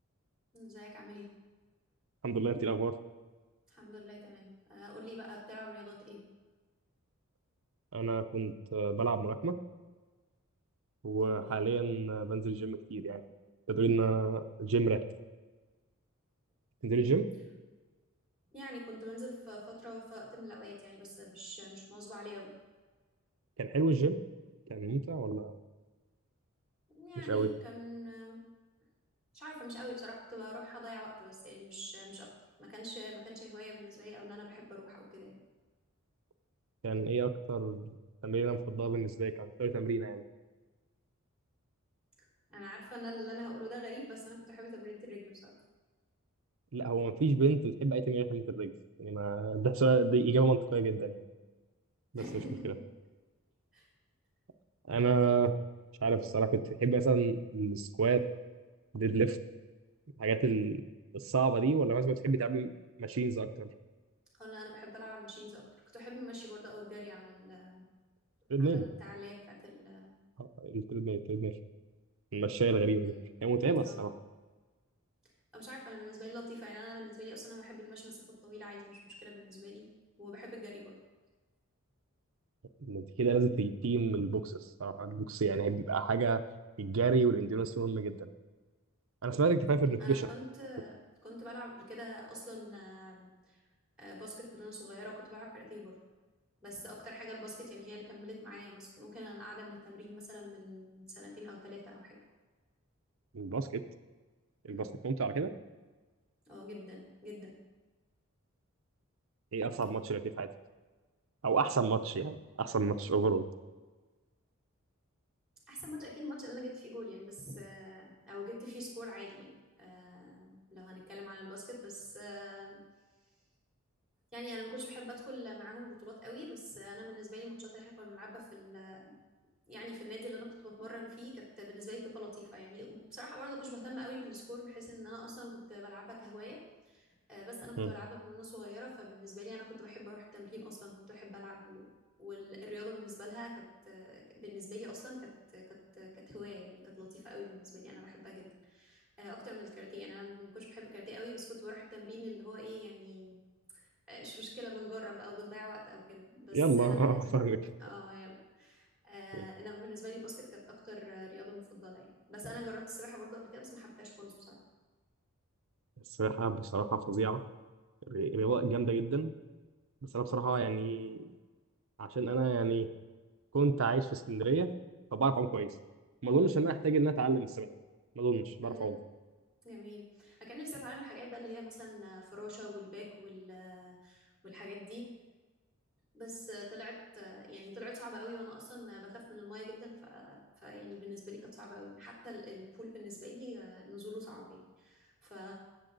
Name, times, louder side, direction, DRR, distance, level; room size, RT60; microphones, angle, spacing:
voice 1, 0.5-1.3 3.7-6.2 11.2-11.6 16.9-17.2 18.5-22.5 27.0-28.4 29.3-32.3 32.6-35.3 42.5-45.5 52.1-52.7 53.7-53.9 64.4-65.6 65.9-67.8 68.6-70.2 73.0-73.3 73.8-74.1 75.5-79.9 80.2-80.9 89.6-93.6 94.0-96.0 96.6-102.2 104.7-104.9 106.5-107.6 115.7-122.8 124.3-129.1 129.7-141.9 142.2-153.4 154.1-157.3 157.8-164.6 178.6-179.0 179.6-185.1 186.1-195.5, left 1 dB, 5° right, -3 dB, 3.4 m, -46 dB
voice 2, 2.2-2.9 7.9-9.6 11.0-13.2 13.7-15.0 16.8-17.3 23.6-24.2 24.7-25.5 27.3-27.5 36.8-37.9 38.2-40.2 46.7-48.7 49.0-51.2 52.1-52.2 52.6-52.7 54.9-55.6 56.0-58.2 58.9-59.4 60.2-60.8 61.1-62.7 63.0-63.7 68.5-68.8 70.4-71.5 72.3-73.1 73.4-74.1 82.9-86.4 86.8-88.3 89.2-90.3 103.3-103.8 104.6-105.5 109.5-110.5 111.4-113.4 137.8-137.9 156.5-157.6 159.4-159.5 166.2-167.4 168.1-169.3 170.1-171.3 172.0-172.9 173.5-174.7 175.1-175.7 176.2-177.7 178.2-179.0, right 4 dB, 70° right, 10 dB, 0.6 m, -30 dB
18.0 x 7.0 x 4.0 m, 1.3 s
head